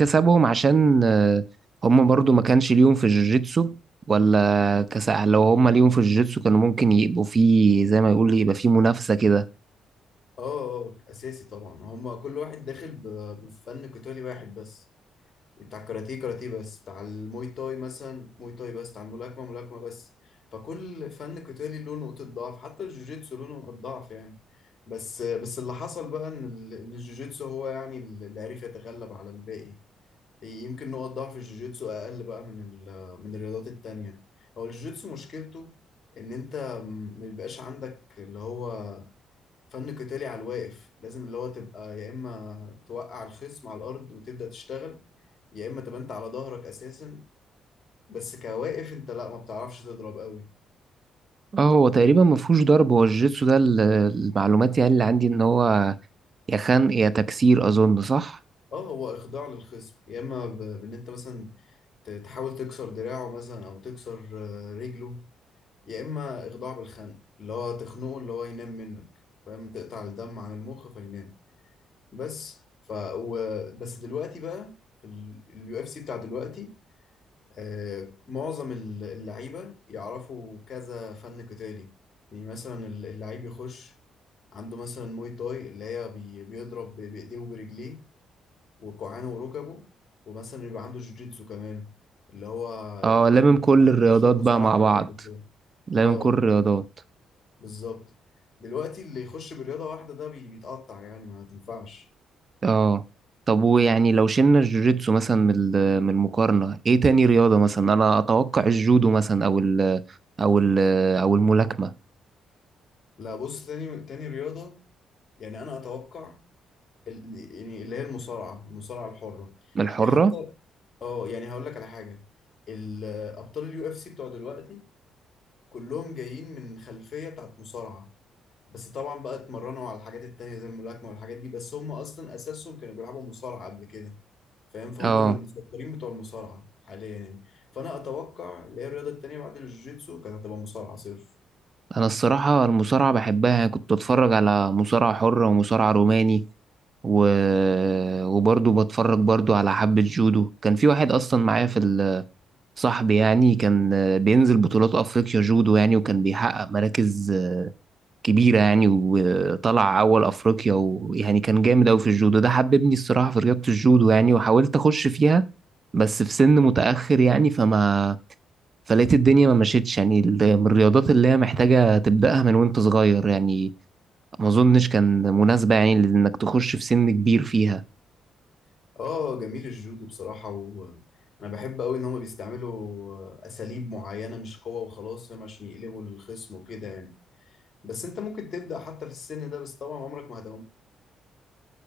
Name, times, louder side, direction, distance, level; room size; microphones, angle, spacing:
voice 1, 0.0-1.4 1.8-3.8 4.1-9.4 51.5-56.0 56.5-58.4 93.0-95.1 95.9-96.8 102.6-103.0 103.5-110.0 110.4-111.9 119.8-120.3 135.0-135.3 141.9-146.4 147.0-152.2 152.8-157.7 158.2-165.5 165.9-168.2 168.9-173.7 174.4-177.8, right 4 dB, 40° right, 0.6 m, -20 dB
voice 2, 10.4-14.8 15.6-20.1 20.5-24.3 24.9-29.8 30.4-34.2 34.6-35.8 36.1-39.1 39.7-45.0 45.5-47.2 48.1-50.5 58.7-61.5 62.0-65.2 65.9-69.1 69.5-71.3 72.1-72.6 72.9-74.7 75.0-76.7 77.5-81.9 82.3-83.9 84.5-88.0 88.8-89.9 90.3-91.9 92.3-93.5 94.1-95.4 96.0-96.4 97.6-98.1 98.6-102.1 113.2-114.8 115.4-116.4 117.1-119.5 119.9-120.5 121.0-122.2 122.7-124.9 125.7-128.1 128.7-134.2 134.7-141.2 179.0-181.0 181.4-187.1 187.5-187.6 187.8-190.6, left 5 dB, 45° left, 2.7 m, -37 dB
8.1 x 6.8 x 5.0 m
cardioid pair, 90°, 0 cm